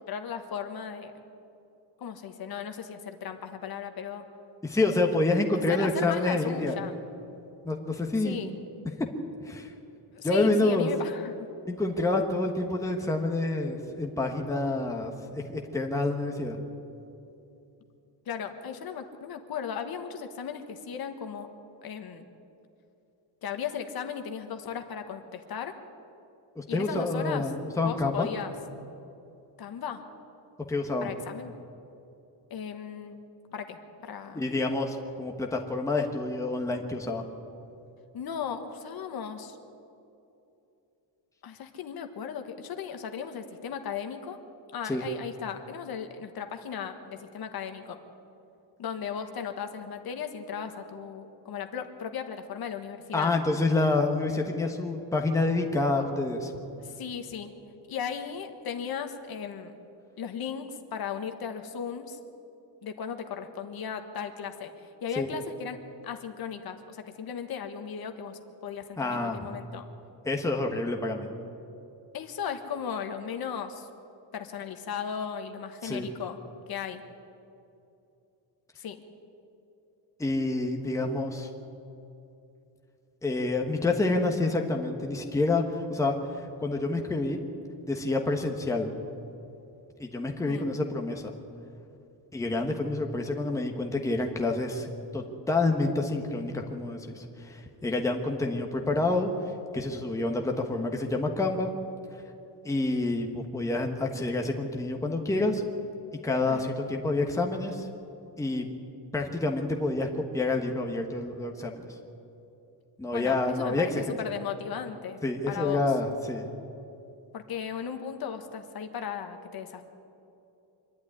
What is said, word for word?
encontrar la forma de, ¿cómo se dice? No, no sé si hacer trampa es la palabra, pero... Y sí, o sea, podías encontrar los exámenes en línea. No, no sé si... Sí. Yo sí, sí, a mí me... encontraba todo el tiempo los exámenes en páginas externas a la universidad. Claro, yo no me, no me acuerdo. Había muchos exámenes que sí eran como... Eh, que abrías el examen y tenías dos horas para contestar. ¿Usted y en esas usaba, dos horas usaban vos Canva? podías... ¿Canva? ¿O qué usaban? Para examen. Eh, ¿Para qué? Para... Y digamos, como plataforma de estudio online que usaban. No, usábamos... Ay, ¿sabes qué? Ni me acuerdo. Que... Yo tenía, o sea, teníamos el sistema académico. Ah, sí. ahí, ahí está. Tenemos el, nuestra página de sistema académico, donde vos te anotabas en las materias y entrabas a tu, como la pl- propia plataforma de la universidad. Ah, entonces la universidad tenía su página dedicada a ustedes. Sí, sí. Y ahí tenías eh, los links para unirte a los Zooms de cuando te correspondía tal clase. Y había sí. clases que eran asincrónicas, o sea que simplemente había un video que vos podías entrar ah, en cualquier momento. Eso es horrible para mí. Eso es como lo menos personalizado y lo más genérico sí. que hay. Sí. Y digamos, eh, mis clases eran así exactamente, ni siquiera, o sea, cuando yo me inscribí decía presencial y yo me inscribí con esa promesa y grande fue mi sorpresa cuando me di cuenta que eran clases totalmente asincrónicas, como decís. Era ya un contenido preparado que se subía a una plataforma que se llama Canva y vos podías acceder a ese contenido cuando quieras y cada cierto tiempo había exámenes y prácticamente podías copiar al libro abierto de los exámenes. No bueno, había, eso no había exigencia. Súper desmotivante. Sí, para eso era, vos. Sí. Porque en un punto vos estás ahí para que te desafíes.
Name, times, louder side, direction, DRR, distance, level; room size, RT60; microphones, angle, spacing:
voice 1, 0.1-1.1 2.0-4.2 5.5-7.0 8.2-8.5 10.1-11.5 18.3-21.5 21.8-22.2 23.4-25.7 26.7-27.4 27.8-28.5 29.6-30.0 31.0-31.5 32.5-33.2 33.5-34.4 38.1-39.6 41.4-44.4 44.7-48.0 48.8-53.3 56.8-57.5 57.9-59.7 60.2-62.2 62.8-65.8 66.0-69.9 72.1-73.9 74.3-76.4 76.7-77.0 78.7-79.0 90.5-90.7 106.5-106.7 113.1-115.2 115.5-115.8 117.3-119.8, left 7 dB, 55° left, 6 dB, 1.5 m, -36 dB
voice 2, 4.6-6.7 7.6-8.4 9.0-9.1 9.4-9.7 10.2-10.9 11.7-16.6 26.5-28.3 30.7-31.1 34.3-37.2 44.8-45.0 53.1-56.5 65.2-65.3 69.0-69.5 70.2-71.3 75.8-76.1 80.2-81.5 83.2-87.4 87.9-88.9 90.0-91.3 92.3-99.3 99.7-101.7 102.6-105.6 106.2-107.9 108.4-108.7 109.1-112.0 113.0-114.2 115.2-116.5, left 2 dB, 5° left, 2 dB, 1.2 m, -28 dB
25.0 x 11.5 x 9.9 m, 2.8 s
cardioid pair, 175°, 44 cm